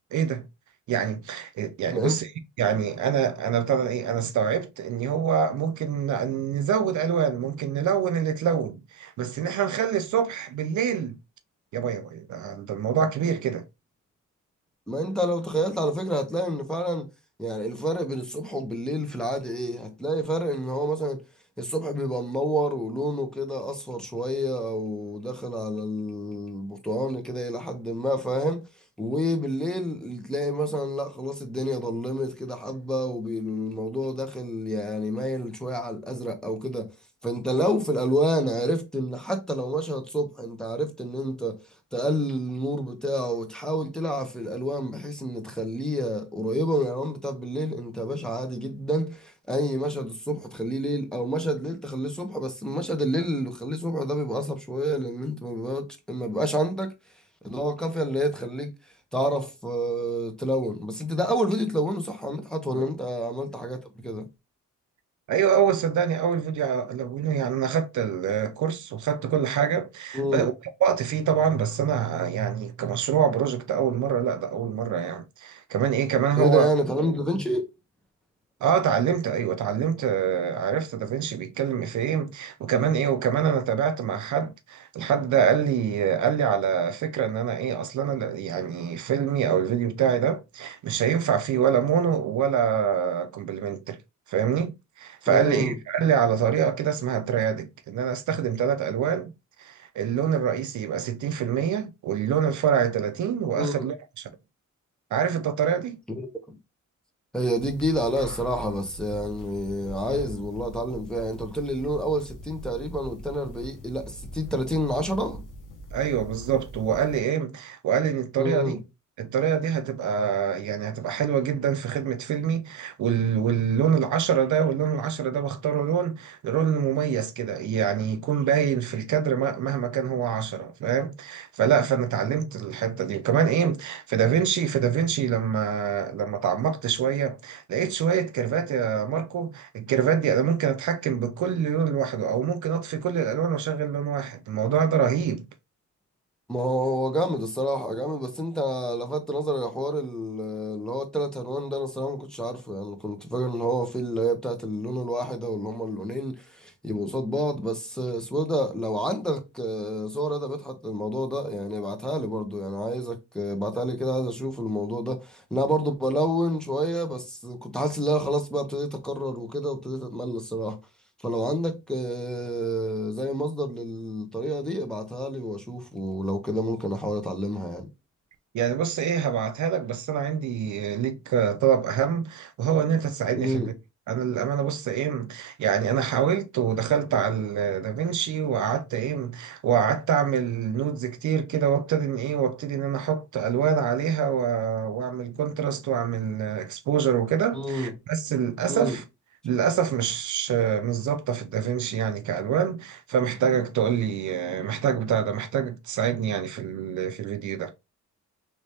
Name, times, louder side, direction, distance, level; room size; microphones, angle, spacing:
voice 1, 0.1-0.4 0.9-2.3 2.6-11.2 11.7-13.6 62.7-62.9 65.3-70.5 70.8-76.7 78.6-94.0 94.3-99.3 99.6-104.2 105.1-106.0 115.9-118.8 119.2-145.5 178.5-183.6 184.1-199.0 199.4-207.7, right 8 dB, 70° right, 0.5 m, -25 dB
voice 2, 1.9-2.2 14.9-17.1 17.4-21.2 21.6-28.7 29.0-36.9 37.2-41.6 41.9-56.9 57.4-58.7 59.1-64.3 70.1-70.5 76.4-77.7 95.3-95.8 103.6-103.9 106.1-106.6 107.3-115.4 118.4-118.8 146.5-170.8 171.2-177.9 183.4-183.7 197.5-197.9 198.7-199.0, equal, ahead, 0.9 m, -28 dB
sound 1, 107.6-117.2, equal, 80° left, 0.9 m, -42 dB
3.3 x 3.1 x 2.7 m
cardioid pair, 85°, 31 cm